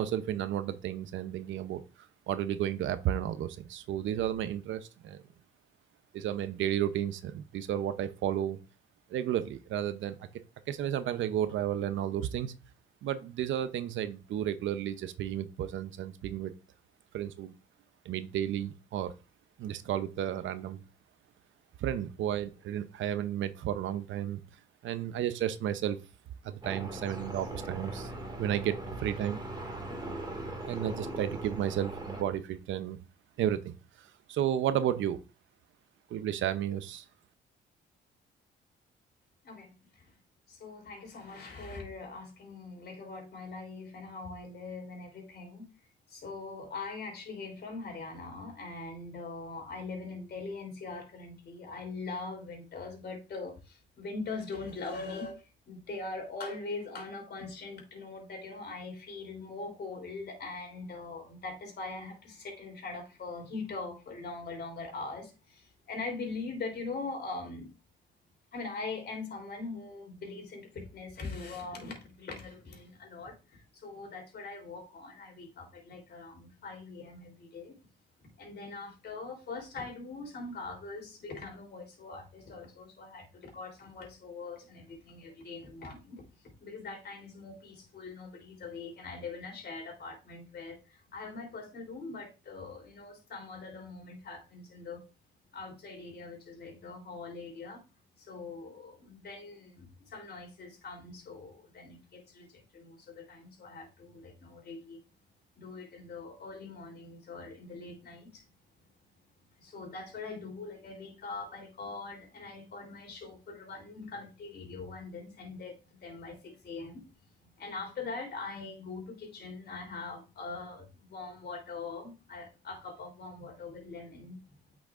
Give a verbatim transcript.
myself in unwanted things and thinking about what will be going to happen and all those things. So these are my interests, and these are my daily routines, and these are what I follow regularly rather than occa- occasionally. Sometimes I go travel and all those things, but these are the things I do regularly, just speaking with persons and speaking with friends who I meet daily, or just call with a random friend who I didn't, I haven't met for a long time, and I just rest myself at the times, I mean the office times when I get free time, and I just try to keep myself body fit and everything. So, what about you? Could you please share me yours? Okay. So thank you so much for asking like about my life and how I live and everything. So I actually hail from Haryana, and uh, I live in Delhi N C R currently. I love winters, but uh, winters don't love me. They are always on a constant note that you know I feel more cold, and uh, that is why I have to sit in front of a heater for longer, longer hours. And I believe that you know um, I mean, I am someone who believes into fitness and yoga, building a routine a lot. So that's what I work on. I wake up at like around five a m every day. And then after, first I do some gargles because I'm a voiceover artist also. So I had to record some voiceovers and everything every day in the morning because that time is more peaceful. Nobody is awake, and I live in a shared apartment where I have my personal room, but uh, you know, some other the moment happens in the outside area, which is like the hall area. So then some noises come, so then it gets rejected most of the time. So I have to like you know really do it in the early mornings or in the late nights. So that's what I do. Like I wake up, I record, and I record my show for one community radio and then send it to them by six a m. And after that, I go to kitchen. I have a warm water, I, a cup of warm water with lemon,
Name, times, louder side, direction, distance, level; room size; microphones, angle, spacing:
voice 1, 0.0-1.8 2.3-5.2 6.1-8.6 9.1-10.2 10.7-12.5 13.0-16.5 17.1-17.5 18.0-19.1 19.6-20.8 21.8-24.4 24.8-26.0 26.4-28.1 28.4-29.4 30.7-33.0 33.4-35.2 36.1-37.1, right 10 dB, 75° right, 0.7 m, -32 dB
sound 1, 26.6-32.2, right 1 dB, 20° right, 2.1 m, -39 dB
voice 2, 39.4-40.1 40.5-45.7 46.1-67.7 68.5-77.8 78.4-86.2 86.6-95.0 95.5-97.8 98.2-105.0 105.6-108.4 109.6-117.1 117.6-124.4, left 3 dB, 55° left, 3.5 m, -42 dB
8.4 x 6.0 x 2.5 m
cardioid pair, 90°, 20 cm